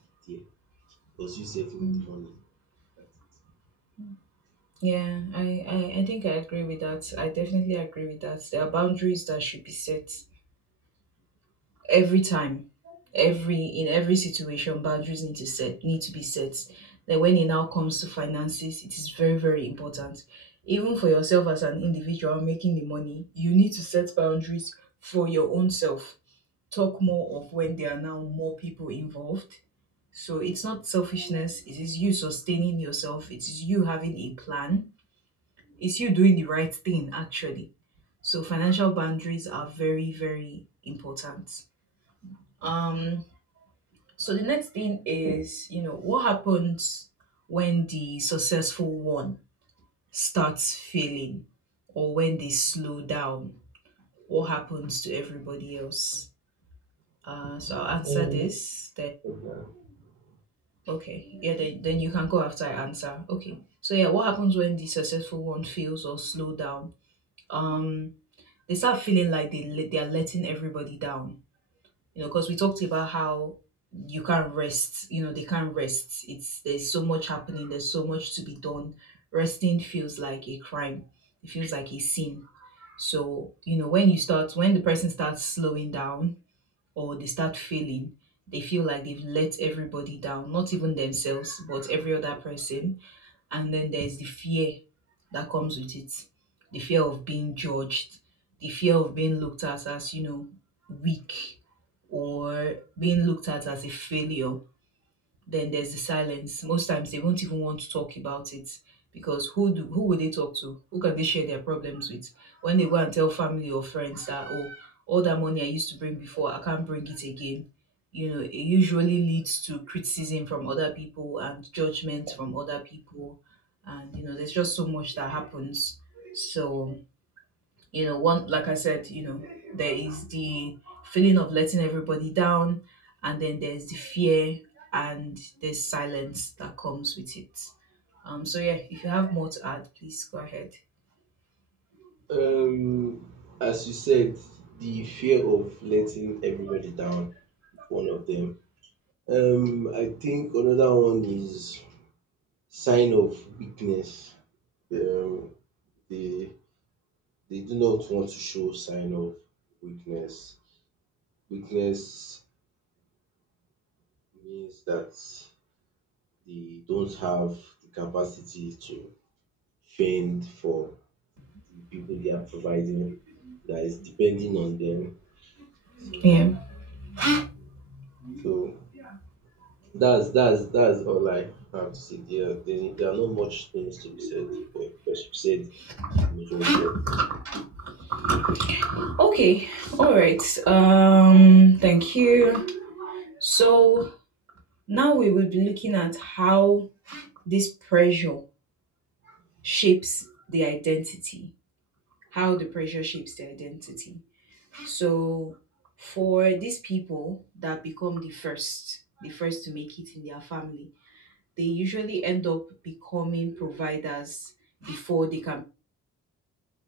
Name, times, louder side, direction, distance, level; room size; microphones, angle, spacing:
voice 1, 1.2-2.3 57.6-57.8 58.0-58.4 59.2-59.7 81.6-81.7 142.3-147.3 147.9-148.5 149.3-152.0 152.7-154.4 154.9-155.5 156.1-156.5 157.5-159.3 159.8-160.5 161.5-162.4 164.4-165.5 166.5-169.1 169.9-170.9 171.7-173.1 173.6-175.1 175.4-175.5 176.0-176.2 178.4-178.8 179.9-185.7 186.3-186.9, right 6 dB, 85° right, 0.5 m, -27 dB
voice 2, 4.8-10.2 11.8-24.7 25.0-26.1 26.7-29.4 30.1-34.9 35.8-37.6 38.2-41.6 42.2-42.3 42.6-43.2 44.2-47.0 47.5-49.4 50.1-51.4 51.9-53.6 54.3-56.2 57.2-59.1 60.9-66.9 67.5-68.1 68.7-71.4 72.2-73.5 73.9-81.0 81.4-82.4 82.8-86.3 87.0-88.1 88.5-94.8 95.3-96.2 96.7-98.1 98.6-100.5 100.9-101.5 102.1-104.6 105.5-108.8 109.1-117.6 118.1-123.3 123.9-127.0 127.9-132.8 133.2-137.7 138.2-140.7 146.7-146.8 172.1-172.2 173.4-173.5 176.0-178.5 178.9-179.2 184.1-184.6 186.0-194.1 194.9-198.4 199.2-199.3 199.6-201.5 202.3-204.2 204.7-205.5 206.0-210.9 211.1-211.3 211.6-214.5 214.8-215.6, right 4 dB, 65° right, 0.9 m, -26 dB
2.7 x 2.2 x 2.2 m
cardioid pair, 90°, 30 cm